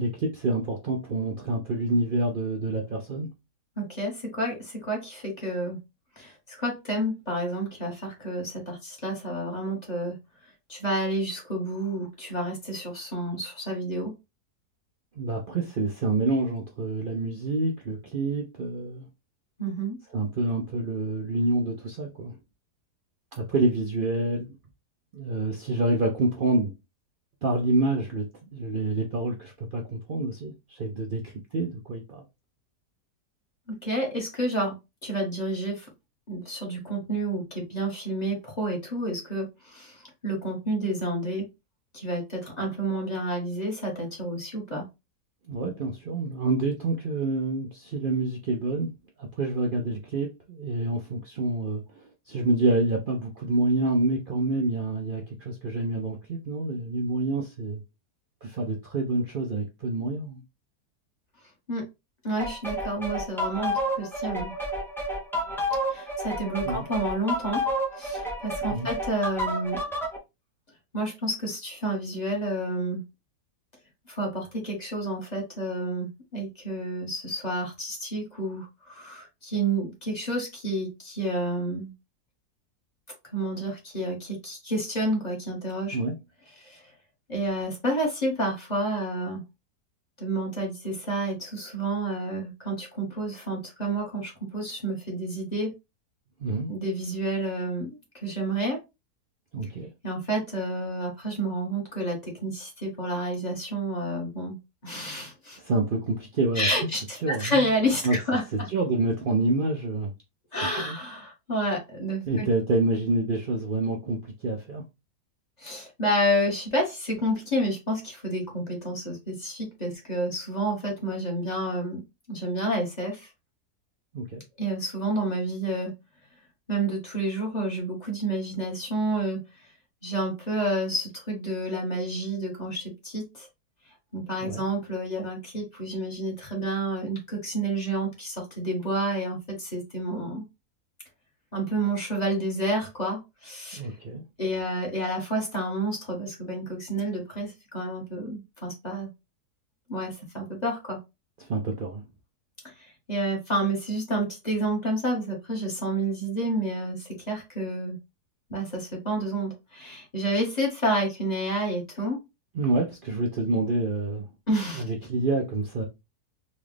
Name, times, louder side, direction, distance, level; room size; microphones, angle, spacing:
voice 1, 0.0-3.3 15.2-19.0 20.1-22.4 23.3-24.5 25.1-26.7 27.4-28.3 28.5-32.2 45.5-48.9 49.2-57.8 58.4-60.4 66.6-66.9 68.7-68.9 85.9-86.2 96.4-96.7 99.5-99.9 105.6-106.7 107.2-107.7 108.0-108.2 108.5-110.1 110.6-111.0 112.3-114.8 124.1-124.4 134.4-134.6 143.8-144.2 151.4-152.0 162.5-164.3 164.7-165.8, right 2 dB, 80° right, 0.4 m, -27 dB
voice 2, 3.8-5.8 6.2-10.1 10.7-14.1 19.6-20.0 33.7-34.7 35.0-35.9 36.3-41.4 41.9-44.8 61.7-61.8 62.2-64.5 65.9-67.6 68.0-69.8 70.9-73.0 74.1-81.9 83.3-86.0 86.6-86.8 87.3-89.4 90.2-95.7 96.7-98.8 100.0-104.6 104.8-105.6 106.6-108.7 110.5-112.4 115.6-122.0 122.3-123.3 124.6-125.9 126.7-129.4 130.0-133.5 134.1-140.4 141.5-143.8 144.4-149.1 149.9-151.0 152.8-157.9 158.5-162.2 164.5-164.8, right 1 dB, 25° left, 1.3 m, -29 dB
sound 1, 62.4-70.2, equal, 5° left, 0.5 m, -30 dB
4.0 x 2.4 x 3.3 m
omnidirectional pair, 1.7 m